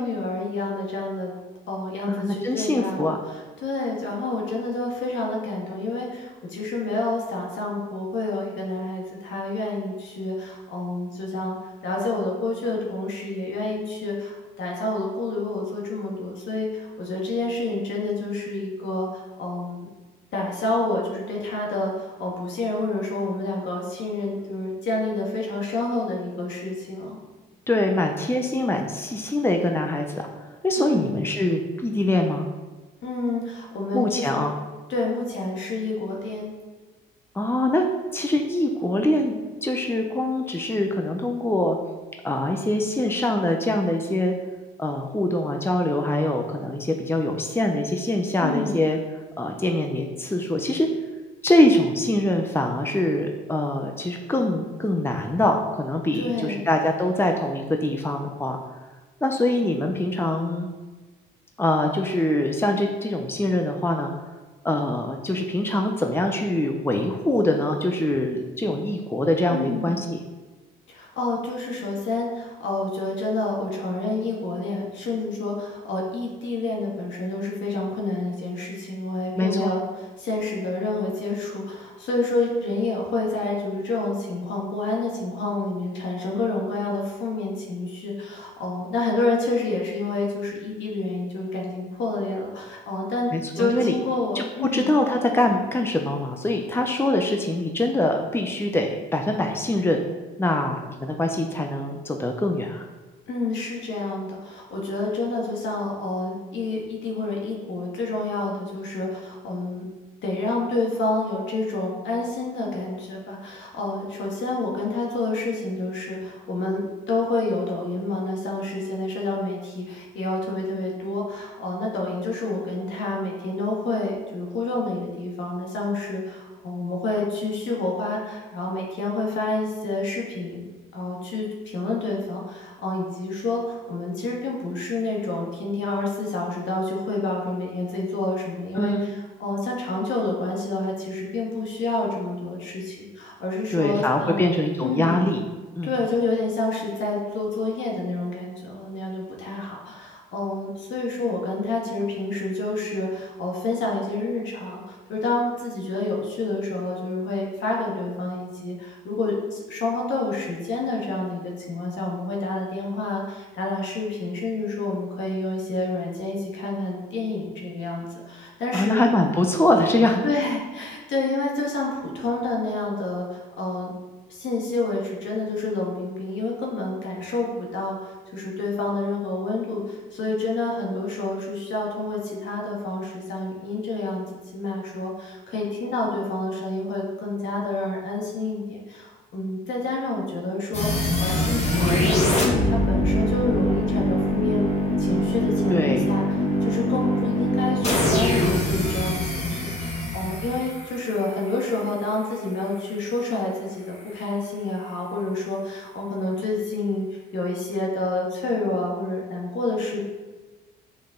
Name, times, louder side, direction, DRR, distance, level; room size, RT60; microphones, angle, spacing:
voice 1, 0.0-1.3 1.7-3.2 3.6-11.6 11.8-19.9 20.3-27.2 30.8-31.2 33.0-34.5 34.9-36.5 48.4-48.8 56.1-56.7 69.5-69.9 70.9-79.8 80.2-94.9 103.3-109.8 110.2-130.7 130.9-144.4 144.8-145.2 145.8-169.0 170.2-173.9 174.3-184.2 184.5-194.7 195.0-196.2 196.6-210.0, left 2 dB, 65° left, -2 dB, 2.0 m, -28 dB
voice 2, 2.1-3.2 27.7-30.3 30.6-32.5 33.9-34.6 37.3-37.9 38.1-41.8 42.2-44.3 44.8-49.0 49.4-50.9 51.4-58.6 59.2-60.7 61.6-64.1 64.6-70.2 79.3-79.7 93.3-93.9 94.3-100.0 100.4-102.9 138.8-139.1 143.7-145.4 145.8-145.9 168.7-170.2 195.7-196.1, left 1 dB, 10° left, 3 dB, 0.9 m, -23 dB
sound 1, 190.7-201.7, left 1 dB, 30° left, 1.8 m, -23 dB
6.6 x 5.3 x 3.9 m, 1.3 s
supercardioid pair, 65°, 20 cm